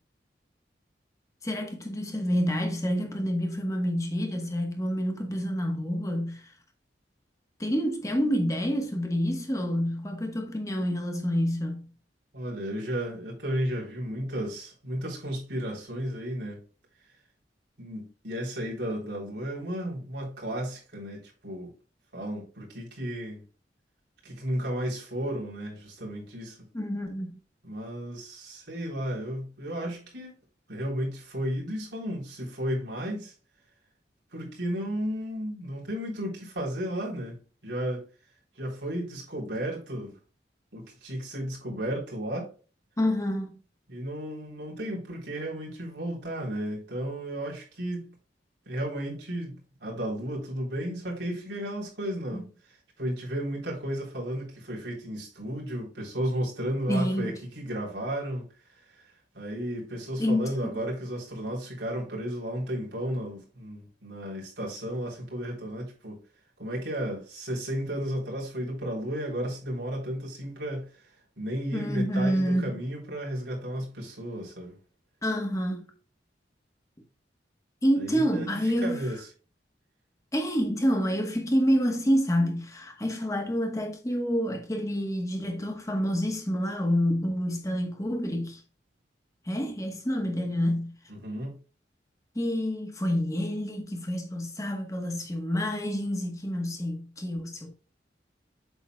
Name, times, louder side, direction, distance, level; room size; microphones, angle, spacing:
voice 1, 1.4-6.5 7.6-11.9 26.7-27.4 43.0-43.6 52.3-52.5 56.9-57.4 60.2-60.8 71.7-72.8 75.2-75.9 77.8-79.1 80.3-88.6 89.4-90.9 92.3-97.7, equal, 20° left, 1.1 m, -28 dB
voice 2, 12.3-16.6 17.8-21.7 22.1-23.4 24.2-26.7 27.6-30.4 30.7-33.3 34.3-38.0 38.6-40.2 40.7-42.5 43.9-48.1 48.7-58.4 59.0-59.1 59.3-66.2 66.6-71.1 71.4-74.8 78.0-79.3 91.1-91.6, equal, 75° right, 3.6 m, -33 dB
8.0 x 7.1 x 2.2 m
head